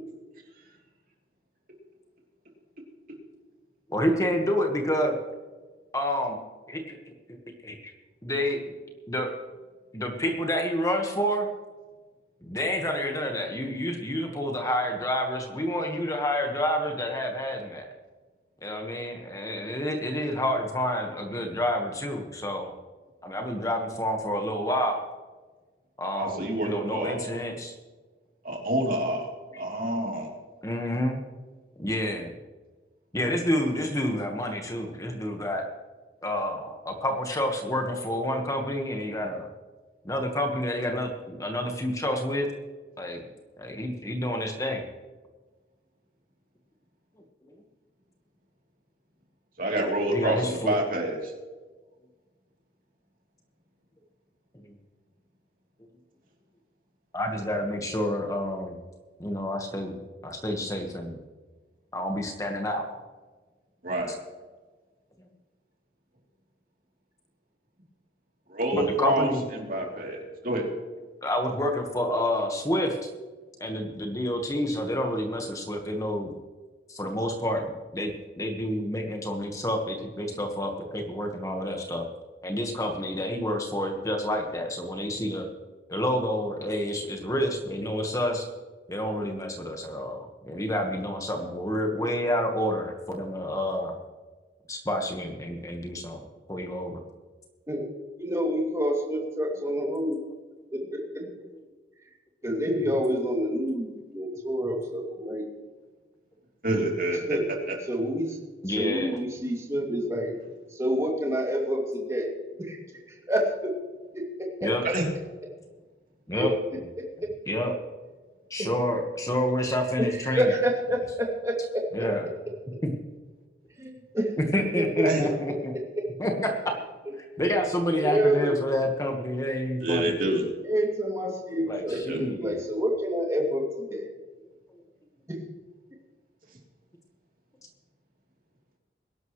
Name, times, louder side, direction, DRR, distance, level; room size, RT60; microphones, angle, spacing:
voice 1, 3.9-5.1 5.9-6.4 6.7-7.0 7.6-7.8 8.2-8.6 9.1-9.3 9.9-11.5 12.4-17.9 18.6-22.7 23.2-25.0 26.0-27.7 30.6-31.2 31.8-32.3 33.1-35.6 36.2-39.5 40.0-42.5 43.0-43.2 43.6-44.8 50.1-50.7 57.1-58.7 59.2-60.0 60.2-61.2 61.9-63.0 68.7-69.4 71.2-73.0 73.6-76.3 76.9-77.7 77.9-78.1 78.4-82.0 82.4-85.5 85.9-88.5 88.9-94.0 94.7-96.2 96.5-97.0 108.6-109.1 114.6-114.8 116.3-116.5 117.5-117.7 118.5-120.5 121.9-122.2 122.8-122.9 124.5-125.7 126.2-126.5 127.4-130.1 131.7-132.4, equal, 20° left, 3 dB, 1.4 m, -29 dB
voice 2, 26.1-27.4 28.4-29.3 29.6-30.3 49.6-51.1 63.8-64.1 68.5-70.7 106.6-107.4 107.7-107.8 114.8-115.1 125.0-125.2 129.8-130.4 131.9-132.2, right 1 dB, 50° right, 0 dB, 3.3 m, -27 dB
voice 3, 98.2-100.2 100.7-101.3 102.4-105.4 107.3-107.4 107.9-108.4 108.7-110.3 110.7-112.3 112.6-112.8 113.3-113.7 114.1-114.7 116.4-116.5 117.2-117.3 118.6-118.7 120.1-121.8 123.8-125.3 128.0-128.5 130.6-132.0 132.3-134.0 135.3-135.4, equal, 15° right, 0 dB, 2.6 m, -28 dB
21.5 x 12.0 x 3.2 m, 1.3 s
head